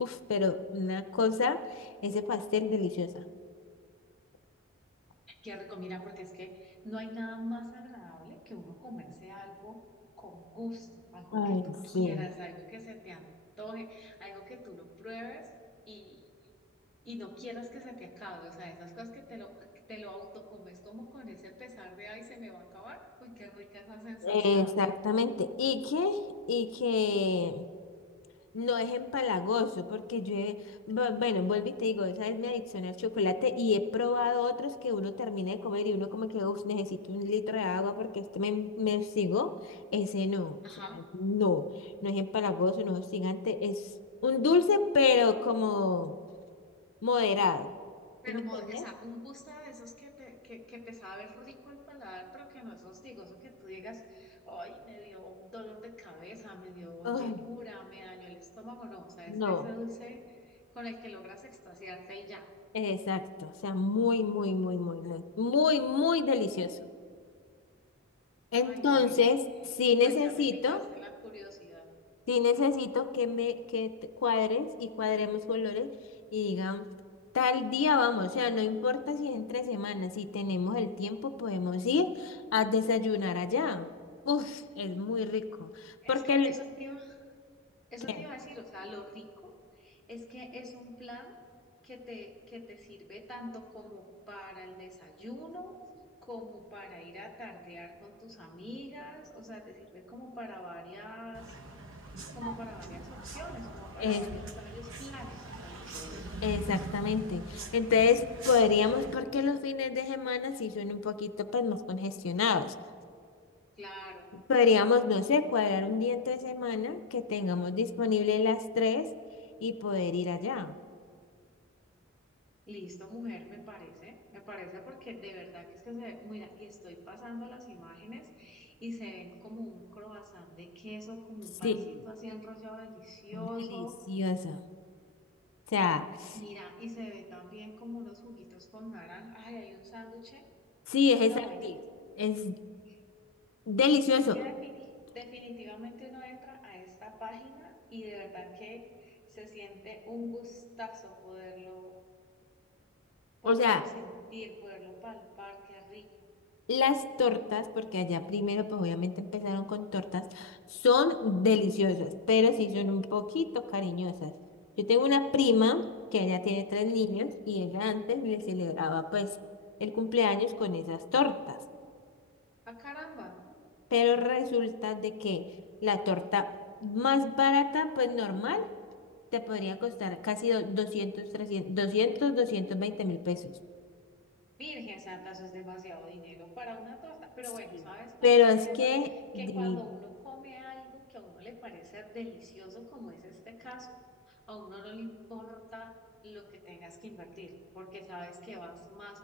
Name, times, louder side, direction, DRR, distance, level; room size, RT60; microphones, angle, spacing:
voice 1, 0.0-3.2 11.3-12.3 24.2-26.2 26.5-27.7 28.5-30.6 30.9-39.5 39.9-40.6 40.9-41.7 42.0-43.8 44.2-46.2 47.0-47.7 48.3-48.8 57.0-57.4 59.3-59.6 62.7-66.9 68.5-69.4 69.7-70.8 72.3-73.9 74.2-75.9 76.3-76.9 77.3-83.9 84.3-86.5 88.1-88.2 104.0-104.3 106.4-112.7 114.5-119.1 119.6-120.8 131.6-131.8 133.3-134.6 135.7-136.4 140.9-141.3 141.6-141.7 142.2-142.6 143.7-144.4 153.5-153.8 156.7-164.3 164.8-165.8 166.1-169.3 169.8-171.6 173.9-175.4 175.8-176.5 176.8-178.7 179.3-183.5 188.2-189.1 189.3-189.8, left 5 dB, 85° left, 13 dB, 0.5 m, -28 dB
voice 2, 5.3-9.8 10.2-15.4 15.9-16.3 17.0-24.7 40.6-41.0 48.2-62.5 68.6-69.2 70.0-71.9 86.0-87.2 87.9-91.3 91.8-95.8 96.2-101.6 102.3-106.2 113.8-114.3 122.7-134.0 136.3-140.4 141.2-141.7 142.9-143.0 144.1-144.7 145.1-151.9 153.4-156.0 172.7-173.4 184.6-188.9 189.3-194.0 194.3-196.0 196.2-199.2, left 1 dB, ahead, 0 dB, 1.6 m, -45 dB
sound 1, 101.3-109.2, right 2 dB, 80° right, 0.9 m, -42 dB
16.0 x 15.0 x 3.8 m, 2.1 s
head